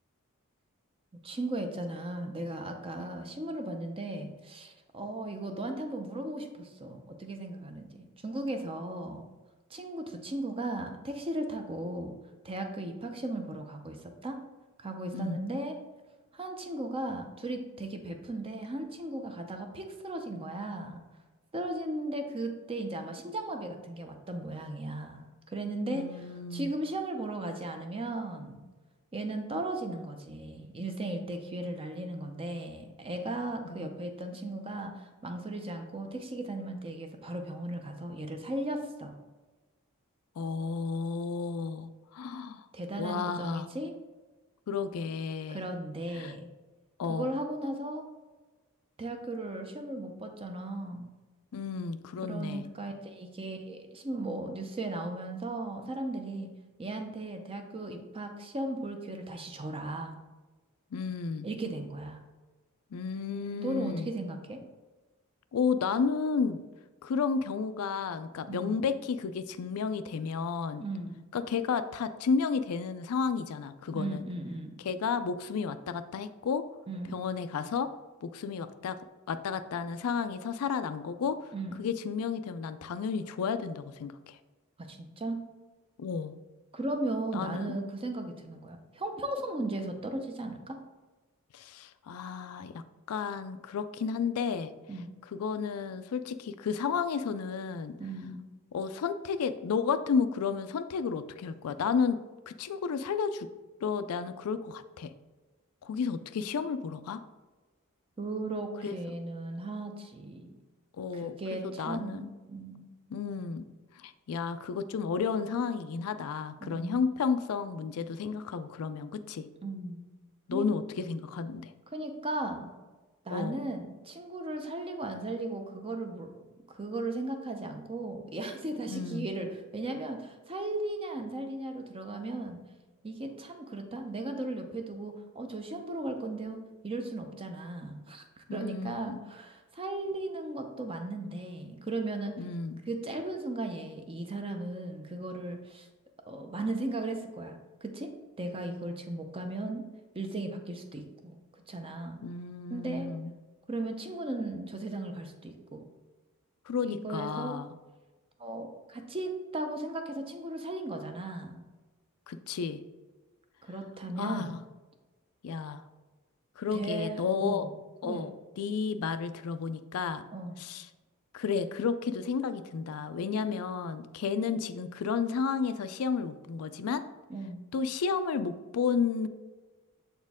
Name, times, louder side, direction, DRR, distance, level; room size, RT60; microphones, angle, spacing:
voice 1, 1.2-9.3 9.7-12.1 12.4-14.4 14.8-15.8 16.3-21.0 21.5-28.6 29.1-39.1 42.7-43.9 45.5-46.5 47.1-48.1 49.0-51.1 52.2-56.5 56.8-60.2 61.4-62.2 63.6-64.6 68.5-68.8 70.8-71.2 73.9-74.7 76.9-77.2 81.5-81.8 84.9-85.4 86.7-90.8 94.9-95.1 98.0-98.5 108.2-110.5 111.1-112.9 116.6-117.0 119.6-120.0 120.5-120.7 121.9-122.7 123.2-132.6 133.0-142.3 142.9-145.9 146.3-148.1 148.4-149.8 150.1-151.4 151.7-152.2 152.7-153.1 153.7-155.9 156.8-157.6 158.4-161.6 163.6-164.5 166.7-167.7 168.0-168.3 170.3-170.6 177.3-177.6, right 2 dB, 25° right, 5 dB, 0.6 m, -36 dB
voice 2, 25.9-26.7 33.7-33.9 40.4-42.7 43.0-43.7 44.7-45.7 46.1-46.3 47.0-47.3 51.5-52.7 60.9-61.5 62.9-64.1 65.5-66.6 67.0-70.8 71.3-74.2 74.8-76.6 77.1-77.9 78.2-79.0 79.3-81.5 81.8-84.4 86.0-86.3 87.3-87.8 91.5-94.7 95.3-98.0 98.7-102.2 102.5-103.5 103.8-105.1 105.8-107.2 108.8-109.0 111.0-111.4 111.6-112.3 113.1-113.7 113.9-119.5 120.5-121.7 123.3-123.6 128.9-129.3 138.5-139.2 142.4-142.8 152.2-153.3 156.7-157.7 162.3-162.8 164.2-164.6 165.4-165.8 166.6-167.7 168.0-168.3 168.6-170.2 170.6-170.9 171.3-177.0 177.7-179.3, left 5 dB, 75° left, 11 dB, 0.4 m, -32 dB
6.9 x 4.3 x 3.5 m, 1.2 s
head